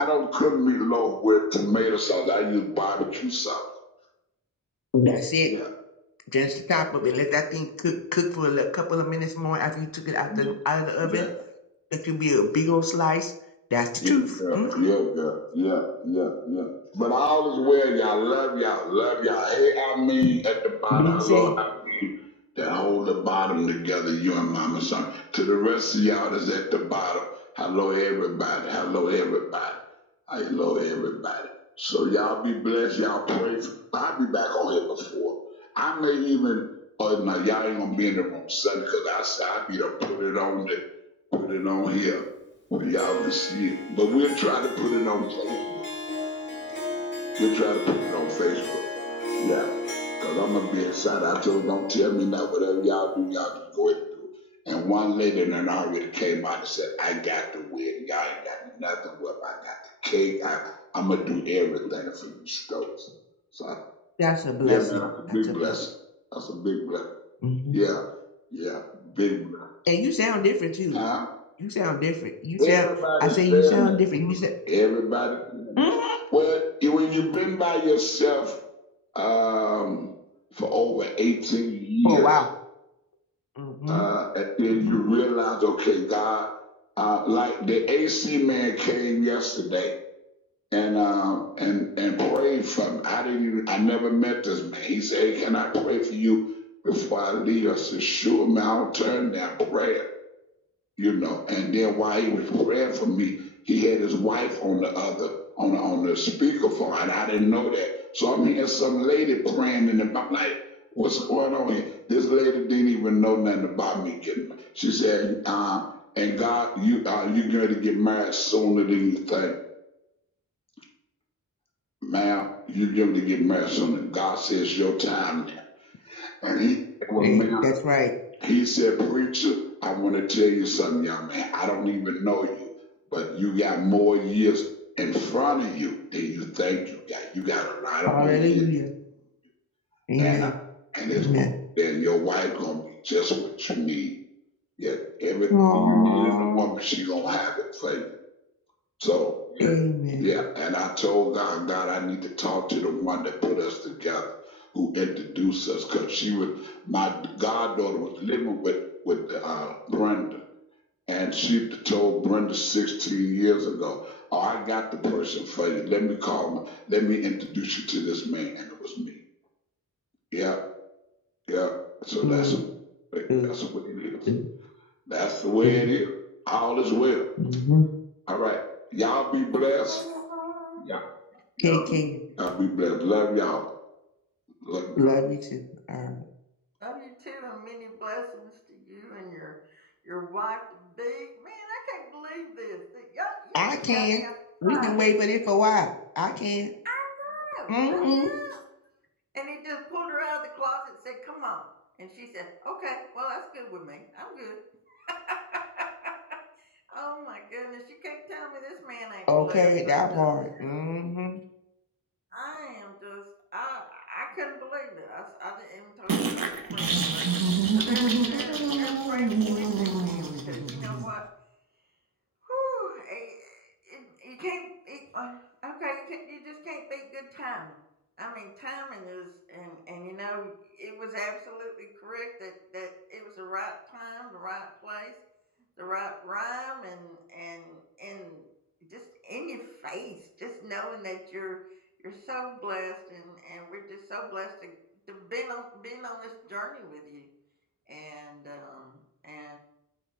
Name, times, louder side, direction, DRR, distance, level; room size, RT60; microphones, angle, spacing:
voice 1, 0.0-3.6 5.5-5.7 10.3-10.5 11.0-11.3 14.0-14.1 14.4-22.1 22.6-27.2 27.5-29.7 30.3-31.5 31.8-35.3 35.7-36.6 37.0-40.8 41.3-42.2 42.7-45.8 47.4-49.7 50.2-54.3 54.7-59.7 60.0-63.1 63.5-63.7 64.6-65.9 66.3-67.0 67.7-68.0 68.5-69.7 70.9-71.3 72.6-74.0 74.7-75.8 76.3-78.6 79.1-80.1 80.5-82.4 83.9-86.5 87.0-89.9 90.7-96.4 96.8-100.0 101.0-105.3 105.6-107.9 108.1-110.5 110.9-115.8 116.1-119.5 122.0-125.5 126.0-126.8 127.1-127.6 128.4-132.7 133.1-134.6 135.0-138.6 140.2-140.5 140.9-141.3 141.8-144.2 144.8-148.1 149.0-149.7 150.2-154.2 154.5-158.7 159.0-160.3 161.1-169.2 170.3-170.6 171.5-171.7 172.0-172.6 173.1-174.3 175.1-176.1 176.5-177.2 178.3-178.6 178.9-180.0 180.9-181.0 181.6-182.0 182.4-183.6 184.6-185.0, left 2 dB, 15° left, -1 dB, 2.4 m, -25 dB
voice 2, 4.9-5.5 6.3-11.3 12.0-13.3 13.7-14.3 14.5-14.9 20.9-21.5 64.2-65.0 65.3-65.8 67.4-67.8 69.8-71.0 71.6-72.9 73.2-74.5 75.8-76.2 82.0-82.4 83.6-84.0 84.8-85.0 127.2-128.1 138.1-138.9 140.1-140.5 141.2-141.5 145.5-146.7 149.6-150.3 172.2-172.6 173.3-173.5 174.2-174.4 175.6-175.8 177.4-177.9 181.6-182.2 185.0-186.2 193.5-194.2 194.6-196.7 197.7-198.3 209.3-211.4, left 4 dB, 80° left, 7 dB, 0.8 m, -23 dB
Harp, 43.0-53.5, left 1 dB, 35° left, 2.2 m, -34 dB
voice 3, 179.9-180.9 186.8-194.3 194.6-195.0 196.8-198.6 199.3-201.6 202.0-204.6 204.9-210.3 210.6-210.7 212.3-213.2 213.5-217.3 217.7-221.2 222.4-227.8 228.2-235.1 235.8-238.4 238.9-241.6 242.0-244.8 245.1-247.3 247.9-249.6, equal, 25° right, 1 dB, 1.9 m, -38 dB
sound 1, 216.1-221.1, right 4 dB, 80° right, 1.0 m, -27 dB
7.8 x 4.8 x 5.9 m, 0.82 s
wide cardioid pair, 55°, 34 cm